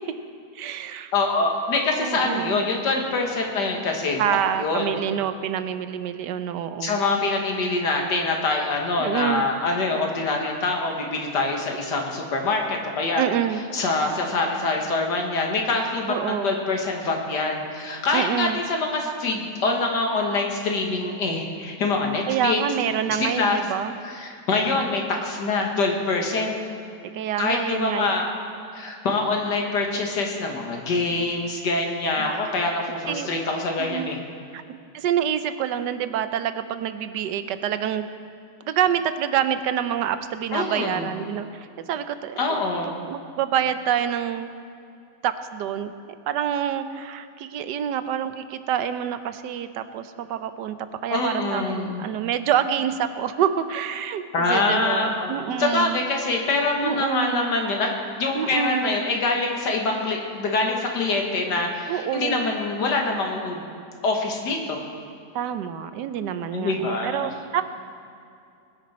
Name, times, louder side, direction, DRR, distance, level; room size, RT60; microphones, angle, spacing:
voice 1, 0.5-1.1 2.0-2.6 4.2-7.0 9.0-9.5 13.2-13.6 16.1-16.6 18.1-18.6 22.3-23.9 27.1-28.1 32.2-32.3 33.1-33.3 33.8-34.1 34.5-34.6 34.9-38.1 38.7-42.6 43.1-44.5 45.2-45.9 46.3-56.1 56.8-57.5 58.3-59.0 61.9-62.5 65.3-67.6, right 9 dB, 90° right, 11 dB, 1.3 m, -27 dB
voice 2, 1.1-4.2 4.6-5.0 6.8-13.2 13.7-22.6 23.1-23.6 24.0-26.6 27.4-28.3 28.7-34.2 40.5-41.1 42.4-43.0 51.1-52.1 54.3-57.9 58.2-63.7 64.0-64.8 66.5-67.3, left 3 dB, 85° left, 1 dB, 2.1 m, -25 dB
20.0 x 10.0 x 4.3 m, 2.5 s
omnidirectional pair, 1.8 m